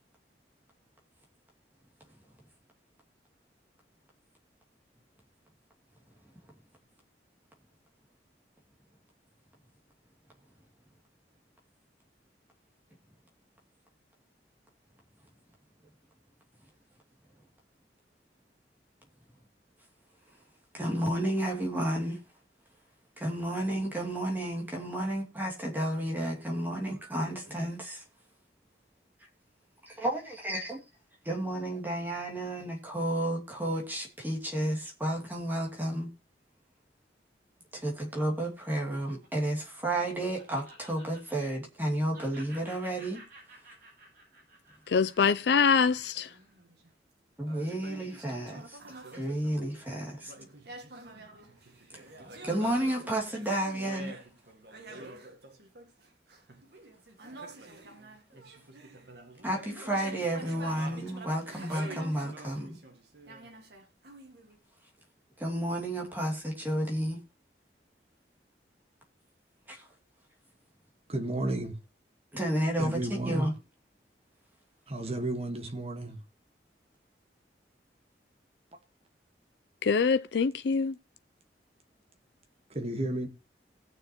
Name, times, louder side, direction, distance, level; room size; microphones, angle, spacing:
voice 1, 20.7-22.2 23.2-28.0 30.0-30.8 31.2-36.1 37.7-43.2 47.4-48.8 49.1-50.3 51.9-52.0 52.4-54.2 59.4-62.8 65.4-67.2 69.7-69.9 72.3-73.0 73.2-73.5, right 1 dB, 10° right, 2.5 m, -31 dB
Laughter, 37.6-41.9 42.1-46.6, right 2 dB, 50° right, 8.0 m, -54 dB
voice 2, 44.9-46.3 79.8-81.0, left 5 dB, 70° left, 0.4 m, -24 dB
sound 1, 46.0-46.9 47.5-49.9 50.2-64.6, right 2 dB, 70° right, 1.9 m, -47 dB
voice 3, 71.1-71.8 72.8-73.5 74.9-76.2 82.7-83.3, right 1 dB, 35° right, 1.5 m, -32 dB
18.5 x 6.6 x 3.0 m
head